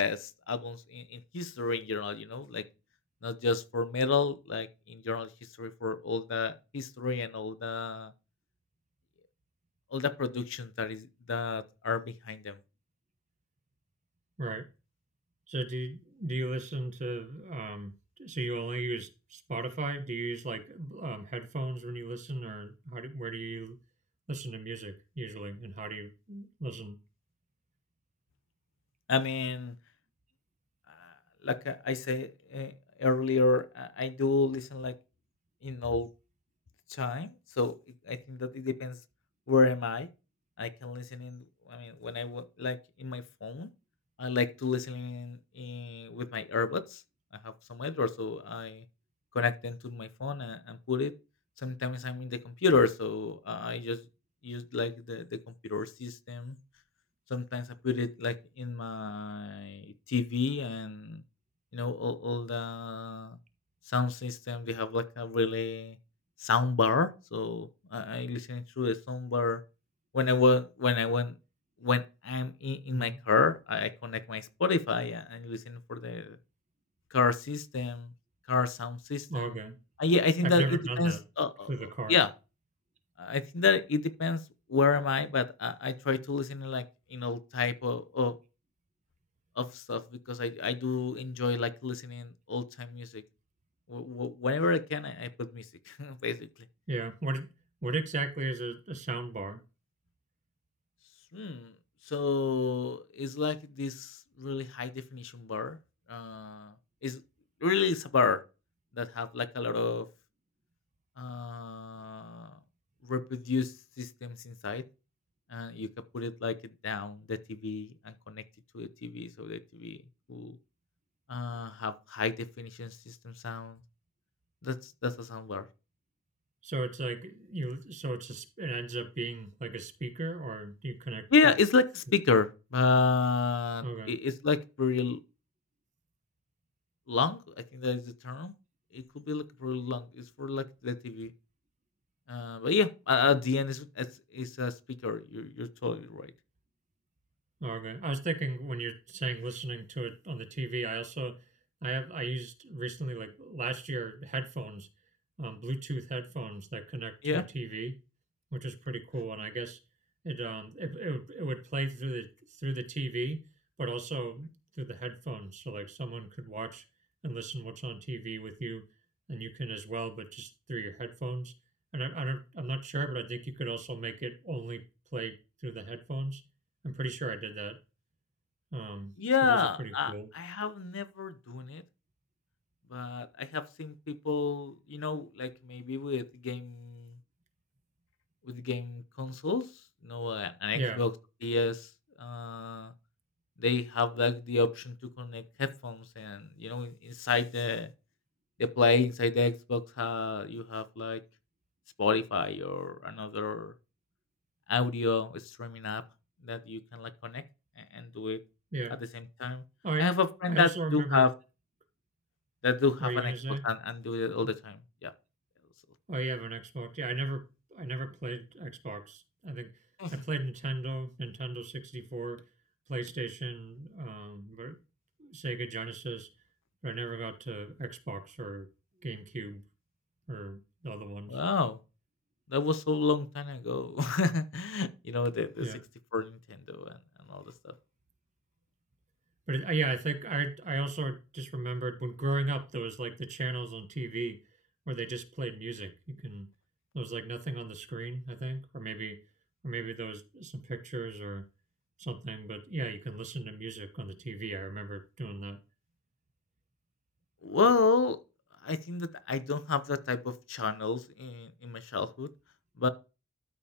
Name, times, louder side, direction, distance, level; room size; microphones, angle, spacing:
voice 1, 0.0-2.6 3.2-5.3 5.6-8.1 9.9-12.6 29.1-29.8 31.0-31.1 31.4-32.7 33.0-34.9 35.6-36.1 36.9-37.7 38.1-39.0 39.5-40.1 40.6-41.4 41.7-43.7 44.2-47.0 47.4-48.8 49.3-51.1 51.6-54.0 54.4-55.3 55.6-56.6 57.3-61.2 61.7-63.4 63.9-66.0 66.4-69.6 70.1-71.3 71.8-76.4 77.1-78.1 78.5-79.5 80.0-81.7 82.1-82.3 83.2-84.4 84.7-86.8 87.1-88.3 89.6-90.0 90.3-93.2 93.9-96.5 101.3-101.7 102.1-105.8 106.1-106.7 107.0-107.2 107.6-108.4 109.0-110.1 111.2-112.5 113.0-114.8 115.5-115.9 116.1-118.4 118.7-120.0 120.3-120.6 121.3-123.8 124.6-125.6 131.3-135.2 137.1-137.4 137.7-138.5 138.9-141.3 142.3-144.1 144.3-144.7 145.0-146.3 157.2-157.4 179.2-181.8 182.9-187.1 188.5-189.7 190.0-191.1 191.4-191.9 192.2-192.9 193.6-197.9 198.6-201.2 202.0-203.7 204.7-206.0 206.4-207.4 207.8-208.4 209.1-209.6 210.0-211.3 212.6-213.3 213.6-215.1 220.0-220.2 231.3-231.8 232.5-235.7 236.1-236.9 237.3-237.7 257.4-258.2 258.6-262.3 262.8-262.9, left 4 dB, 60° left, 0.6 m, -30 dB
voice 2, 15.5-17.9 18.2-23.8 24.3-27.0 72.9-73.2 79.3-79.8 80.4-81.2 81.7-82.2 96.9-97.5 97.8-99.6 126.6-131.5 133.8-134.2 147.6-151.3 151.8-154.9 155.4-158.0 158.5-159.8 160.2-163.4 163.8-164.5 164.8-166.8 167.2-168.8 169.3-171.5 171.9-174.8 175.1-175.3 175.6-176.4 176.8-177.8 178.7-179.1 179.4-180.3 190.7-191.0 208.7-209.0 209.8-210.1 210.5-211.3 213.0-213.6 214.4-214.5 216.1-217.4 217.7-219.7 220.1-222.4 222.9-224.8 225.2-226.3 226.8-228.7 229.0-229.6 230.3-231.4 235.6-235.8 239.5-244.4 244.9-246.5 246.9-249.2 249.6-251.4 252.0-255.6, right 2 dB, 35° right, 1.0 m, -36 dB
12.5 x 5.3 x 2.8 m
head